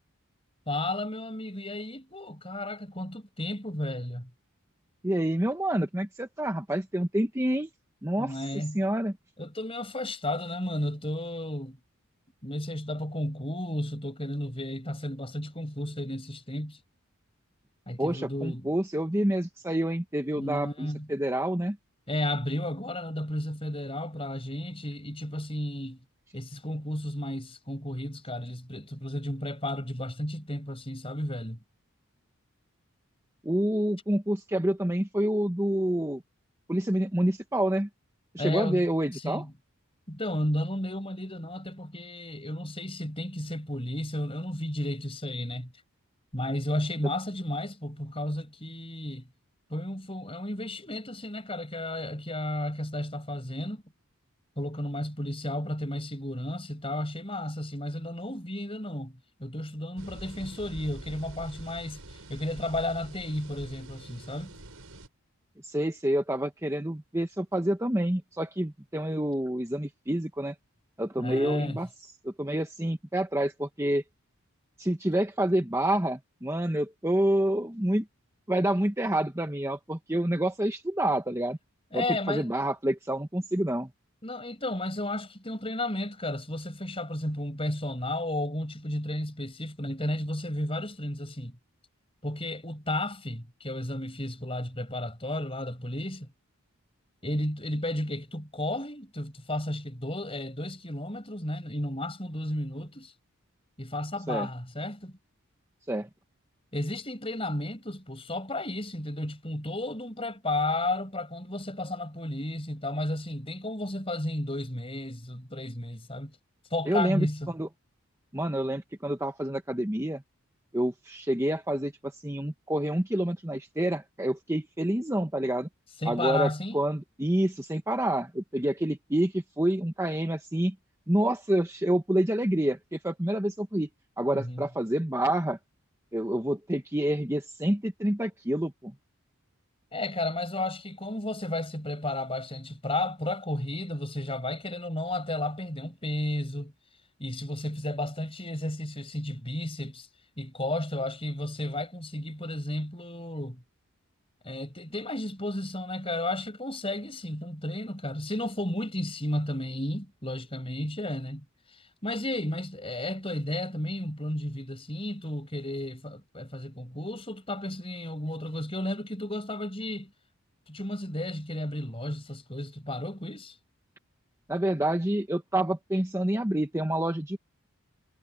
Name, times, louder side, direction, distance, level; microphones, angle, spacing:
voice 1, 0.7-4.3 8.2-8.8 9.4-11.8 12.4-16.8 17.9-18.7 20.4-21.1 22.1-26.0 26.3-31.6 38.4-38.9 39.1-39.5 40.1-45.7 46.3-49.3 49.7-53.8 54.6-64.5 71.2-71.8 81.9-82.5 84.2-91.6 92.2-96.3 97.2-103.1 103.8-105.2 106.7-116.4 116.7-117.5 126.0-126.8 134.3-134.6 139.9-146.7 147.2-150.1 150.4-153.6 154.4-161.5 161.7-170.1 170.7-173.5, left 1 dB, 25° left, 6.1 m, -33 dB
voice 2, 5.0-7.7 8.0-8.4 8.7-9.1 18.0-21.8 33.4-36.2 36.7-37.9 38.3-39.4 65.6-70.5 71.0-71.9 72.2-74.0 74.8-78.0 78.5-81.6 81.9-83.9 104.3-104.5 105.9-106.1 116.9-117.3 117.5-117.7 118.3-120.2 120.7-125.7 126.0-130.7 131.1-133.9 134.2-135.6 136.1-138.9 174.5-177.4, right 1 dB, 10° right, 1.1 m, -28 dB
sound 1, 60.0-65.1, right 1 dB, 75° right, 5.6 m, -45 dB
head